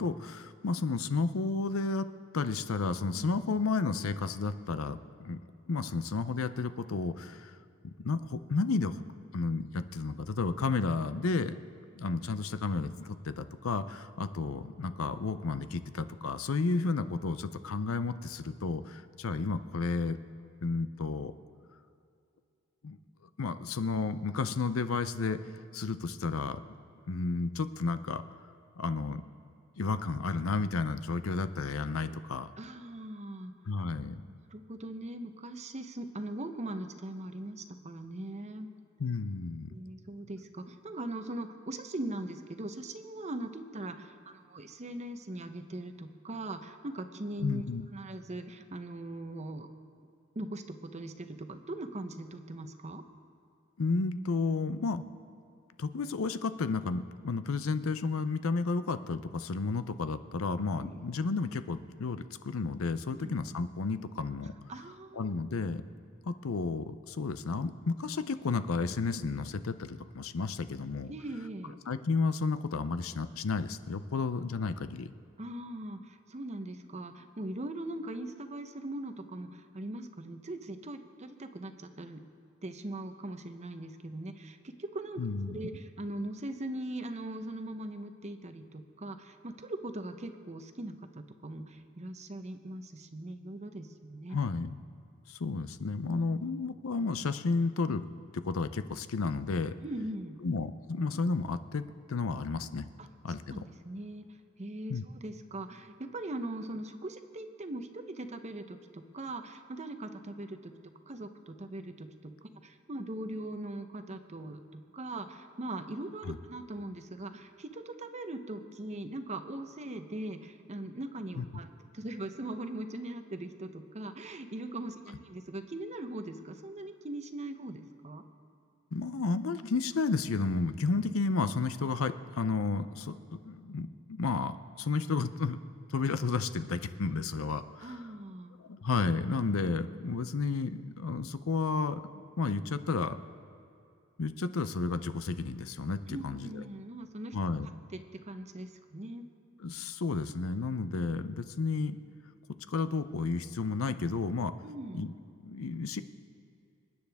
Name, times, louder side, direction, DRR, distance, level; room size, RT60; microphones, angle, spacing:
voice 1, 0.0-2.1 2.3-5.4 5.7-7.5 7.8-9.0 9.3-11.6 12.0-20.2 20.6-21.3 22.8-23.0 23.4-25.4 25.7-26.6 27.1-28.2 28.8-29.2 29.8-32.5 33.7-34.2 39.0-39.7 47.4-47.9 53.8-55.0 55.8-64.5 65.2-65.8 66.3-71.1 71.9-75.1 85.2-85.6 94.3-94.7 95.3-98.0 98.3-99.7 100.4-101.8 102.1-102.9 103.2-103.6 104.9-105.0 116.2-116.4 121.4-121.5 128.9-133.1 133.4-135.6 135.9-138.0 138.6-143.1 144.2-146.5 147.3-147.7 149.6-152.0 152.7-154.5 154.9-155.1 155.4-156.0, left 4 dB, 85° left, 12 dB, 0.6 m, -32 dB
voice 2, 32.6-33.5 34.3-38.7 39.7-47.6 47.9-49.7 50.3-53.0 60.8-61.1 63.2-63.3 64.7-65.4 71.1-71.8 75.4-82.2 82.6-94.4 96.1-96.5 99.8-100.4 103.0-103.1 103.5-104.3 104.6-110.7 111.1-128.2 137.8-138.5 146.1-147.4 147.9-149.3 154.6-155.1, right 1 dB, 35° right, 7 dB, 0.8 m, -40 dB
27.0 x 9.6 x 3.5 m, 2.5 s
head